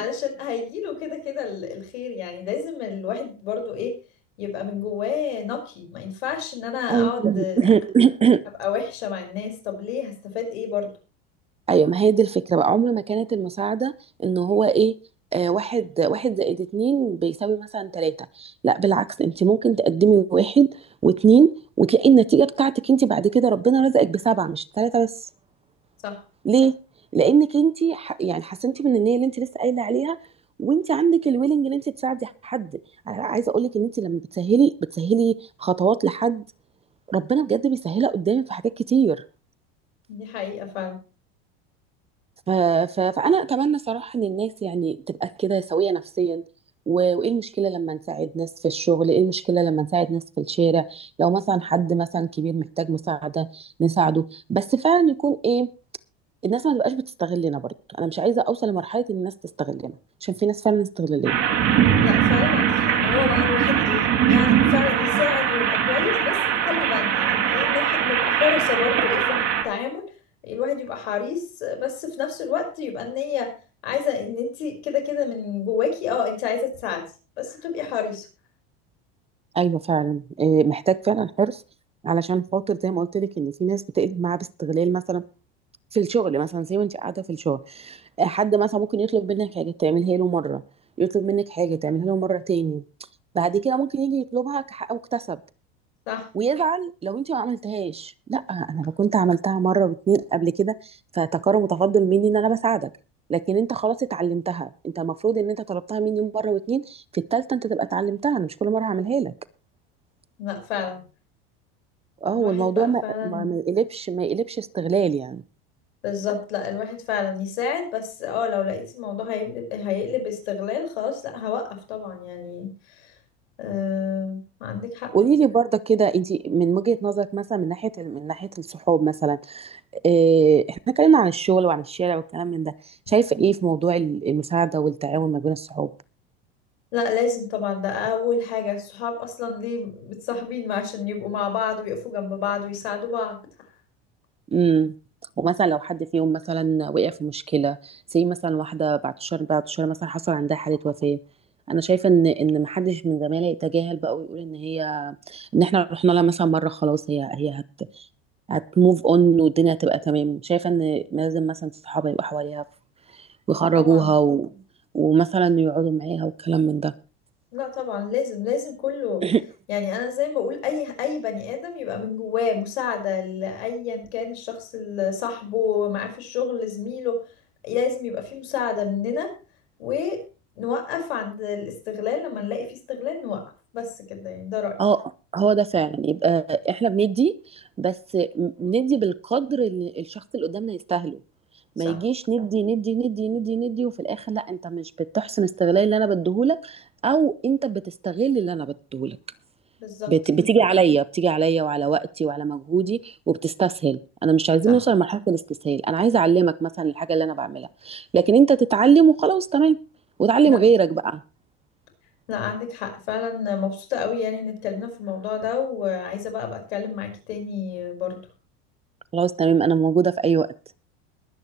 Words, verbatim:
علشان هييجي له كده كده ال- الخير. يعني لازم الواحد برضو ايه يبقى من جواه نقي. ما ينفعش ان انا اقعد ابقى وحشة مع الناس. طب ليه؟ هستفاد ايه برضو؟ ايوه، ما هي دي الفكره بقى. عمر ما كانت المساعده ان هو ايه، آه واحد واحد زائد اتنين بيساوي مثلا تلاته. لا بالعكس، انت ممكن تقدمي واحد واتنين وتلاقي النتيجه بتاعتك انت بعد كده ربنا رزقك بسبعه مش تلاته بس. صح. ليه؟ لانك انت يعني حسنتي من النيه اللي انت لسه قايله عليها، وانت عندك الويلنج ان انت تساعدي حد. عايزه اقول لك ان انت لما بتسهلي بتسهلي خطوات لحد، ربنا بجد بيسهلها قدامك في حاجات كتير. دي حقيقة فعلا. ف... ف... فانا اتمنى صراحه ان الناس يعني تبقى كده سويه نفسيا. و... وايه المشكله لما نساعد ناس في الشغل؟ ايه المشكله لما نساعد ناس في الشارع؟ لو مثلا حد مثلا كبير محتاج مساعده نساعده، بس فعلا يكون ايه، الناس ما تبقاش بتستغلنا برضه. انا مش عايزه اوصل لمرحله ان الناس تستغلنا، عشان في ناس فعلا استغلاليه. لا فعلا عندك حق. هو بقى الواحد ايه يعني فعلا يساعد ويبقى كويس، بس خلي بالك يعني ايه ناخد من فرصة برضه ايه في التعامل. الواحد يبقى حريص، بس في نفس الوقت يبقى النية عايزة ان انت كده كده من جواكي اه انت عايزة تساعدي، بس تبقي حريصة. ايوه فعلا، إيه، محتاج فعلا حرص، علشان خاطر زي ما قلت لك ان في ناس بتقلب معاها باستغلال. مثلا في الشغل، مثلا زي ما انت قاعده في الشغل، آه، حد مثلا ممكن يطلب منك حاجه تعملها له مره، يطلب منك حاجه تعملها له مره تاني، بعد كده ممكن يجي يطلبها كحق مكتسب صح. ويزعل لو انت ما عملتهاش. لا، انا لو كنت عملتها مره واتنين قبل كده فتكرم متفضل مني ان انا بساعدك، لكن انت خلاص اتعلمتها. انت المفروض ان انت طلبتها مني مره واتنين، في التالتة انت تبقى اتعلمتها، انا مش كل مره هعملها لك. لا فعلا اه، الواحد والموضوع بقى ما ما فعلا ما يقلبش ما يقلبش استغلال يعني. بالظبط. لا الواحد فعلا يساعد، بس اه لو لقيت الموضوع هيقلب هيقلب استغلال خلاص لا هوقف طبعا يعني. آه عندك حق. قولي لي برضك كده، انت من وجهة نظرك مثلا من ناحية من ناحية الصحاب مثلا، اه احنا اتكلمنا عن الشغل وعن الشارع والكلام من ده، شايفة ايه في موضوع المساعدة والتعاون ما بين الصحاب؟ لا لازم طبعا، ده اول حاجة. الصحاب اصلا ليه متصاحبين؟ ما عشان يبقوا مع بعض ويقفوا جنب بعض ويساعدوا بعض. امم ومثلا لو حد فيهم مثلا وقع في مشكلة، زي مثلا واحدة بعد شهر بعد شهر مثلا حصل عندها حالة وفاة، انا شايفة ان ان محدش من زمايلي يتجاهل بقى ويقول ان هي ان احنا رحنا لها مثلا مرة خلاص هي هي هت هتموف اون والدنيا هتبقى تمام. شايفة ان لازم مثلا الصحابة يبقوا حواليها ويخرجوها طبعا. و... ومثلا يقعدوا معاها والكلام من ده. لا طبعا لازم لازم كله. يعني انا زي ما بقول اي اي بني ادم يبقى من جواه مساعده لايا كان الشخص اللي صاحبه معاه في الشغل زميله. لازم يبقى فيه مساعده مننا، ونوقف عند الاستغلال. لما نلاقي فيه استغلال نوقف، بس كده يعني. ده رأيي. اه، هو ده فعلا. يبقى احنا بندي، بس بندي بالقدر اللي الشخص اللي قدامنا يستاهله. ما صح يجيش ندي ندي ندي ندي ندي وفي الاخر لا انت مش بتحسن استغلال اللي انا بديهولك، او انت بتستغل اللي انا بديهولك. بالظبط. بت... بتيجي عليا بتيجي عليا وعلى وقتي وعلى مجهودي وبتستسهل. انا مش عايزين صح نوصل لمرحله الاستسهال. انا عايزه اعلمك مثلا الحاجه اللي انا بعملها، لكن انت تتعلم وخلاص تمام، وتعلم لا غيرك بقى. لا عندك حق فعلا. مبسوطه قوي يعني ان اتكلمنا في الموضوع ده، وعايزه بقى ابقى اتكلم معاكي تاني برضو. خلاص تمام، انا موجوده في اي وقت.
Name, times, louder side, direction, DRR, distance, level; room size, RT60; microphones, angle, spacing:
voice 1, 0.0-3.9 4.4-7.7 8.6-10.9 26.0-26.2 40.1-41.0 62.0-70.0 70.4-73.6 73.8-77.1 77.4-78.3 96.1-96.3 110.4-111.0 112.3-113.5 116.0-122.7 123.0-123.1 123.6-125.2 136.9-143.4 163.7-164.1 167.5-169.2 169.7-177.2 177.6-179.3 179.8-180.2 180.6-184.8 191.8-192.0 199.8-200.1 204.7-204.8 210.5-210.6 212.3-218.2, left 7 dB, 80° left, 6 dB, 5.3 m, -28 dB
voice 2, 6.9-8.4 11.7-13.9 14.2-14.9 15.3-20.7 21.0-25.1 26.4-26.7 27.1-30.2 30.6-32.7 33.1-36.4 37.1-39.2 42.5-46.4 46.9-55.7 56.4-59.3 59.6-59.9 60.2-61.4 79.5-81.6 82.0-85.2 85.9-90.6 91.0-92.8 93.3-95.4 96.3-100.8 101.1-102.9 103.3-109.3 112.2-115.4 125.1-132.7 133.1-135.9 144.5-144.9 145.4-151.2 151.7-157.6 158.0-158.1 158.5-162.6 163.2-164.5 164.9-166.9 169.2-169.4 184.8-185.0 185.3-191.2 191.8-199.2 200.1-209.8 210.2-211.2 219.1-220.5, right 6 dB, 20° right, 19 dB, 0.6 m, -22 dB
sound 1, 61.2-69.6, right 9 dB, 55° right, 3.0 m, -21 dB
21.5 x 9.3 x 3.2 m, 0.32 s
supercardioid pair, 100°, 30 cm